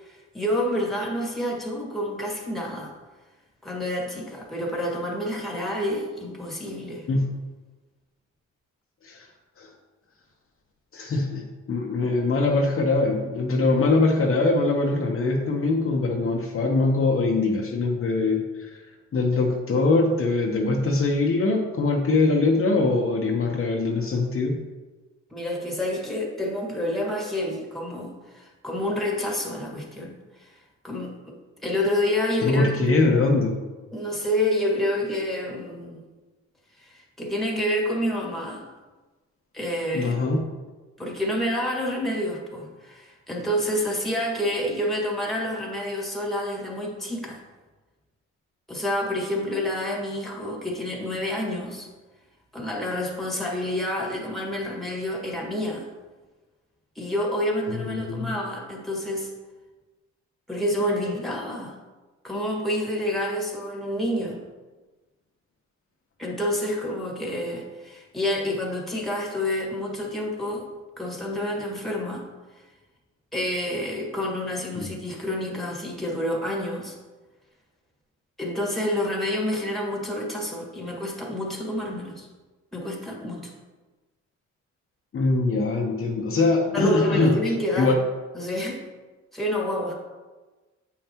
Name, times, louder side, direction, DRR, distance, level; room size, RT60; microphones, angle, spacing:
voice 1, 0.0-2.9 3.6-7.1 25.3-30.6 30.8-31.3 31.6-32.9 33.9-36.0 36.8-38.6 39.5-40.1 41.0-47.4 48.7-51.9 52.5-55.9 56.9-59.3 60.5-61.8 62.2-64.4 66.2-70.7 71.0-72.3 73.3-77.0 78.4-82.3 82.7-83.5 86.6-87.9 88.3-88.8 89.3-89.9, left 1 dB, ahead, -1 dB, 1.8 m, -28 dB
voice 2, 10.9-18.7 19.1-24.6 32.4-33.6 39.9-40.4 57.7-58.3 74.7-74.9 85.1-88.0, left 3 dB, 45° left, 0 dB, 1.0 m, -22 dB
8.3 x 5.6 x 2.9 m, 1.2 s
cardioid pair, 90°, 30 cm